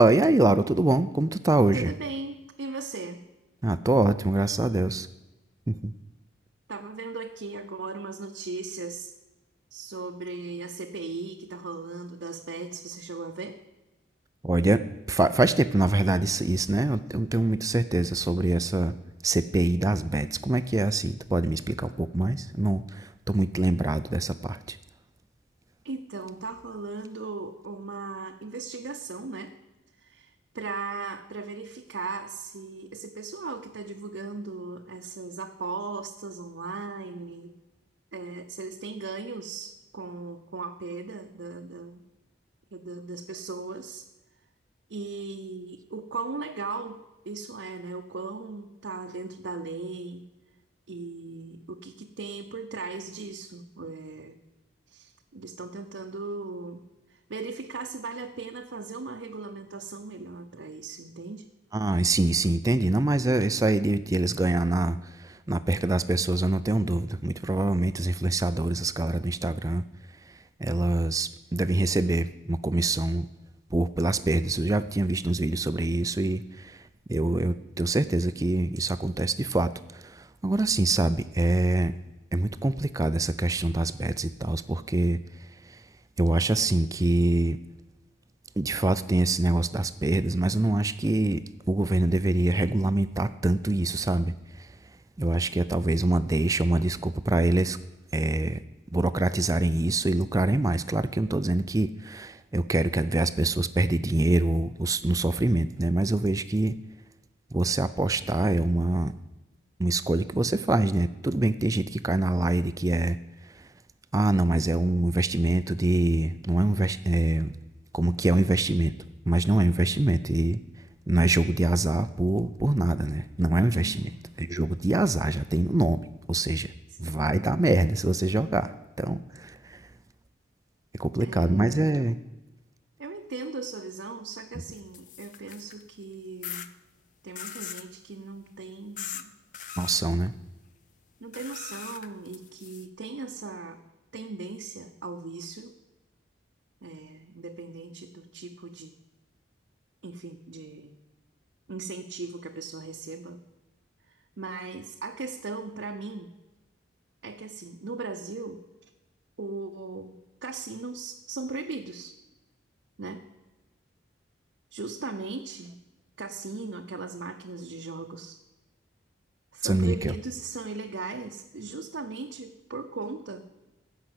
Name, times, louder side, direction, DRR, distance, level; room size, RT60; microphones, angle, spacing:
voice 1, 0.0-1.9 3.6-5.1 5.7-5.9 14.4-14.8 15.1-18.9 19.2-24.8 61.7-69.8 70.3-73.3 73.7-81.9 82.3-85.8 86.2-87.6 88.6-91.4 91.7-94.7 95.2-97.8 98.1-98.6 98.9-106.7 107.5-109.1 109.8-113.2 113.4-113.7 114.1-117.5 117.9-118.9 119.3-120.6 121.1-124.1 124.4-126.0 126.3-126.7 127.0-129.9 131.0-132.2 139.8-140.3 169.6-170.1, right 2 dB, 20° right, 14 dB, 0.4 m, -25 dB
voice 2, 1.7-3.2 6.7-9.1 9.7-13.6 25.8-29.5 30.0-37.6 38.1-42.0 42.7-44.1 44.9-50.3 50.9-54.4 54.9-61.5 123.7-124.3 127.0-127.2 131.2-132.1 133.0-136.7 137.2-139.3 141.2-143.8 144.1-145.7 146.8-148.9 150.0-150.9 151.7-153.4 154.1-156.3 157.2-158.6 159.4-160.2 160.4-162.2 163.0-163.2 164.7-165.8 166.2-168.4 169.5-173.5, right 4 dB, 80° right, 4 dB, 0.7 m, -38 dB
sound 1, 134.7-135.8 136.4-136.7 137.4-137.9 139.0-139.2 139.5-139.9 141.3-142.9, left 9 dB, 40° left, 0.5 m, -39 dB
15.0 x 5.7 x 7.9 m, 1.1 s
head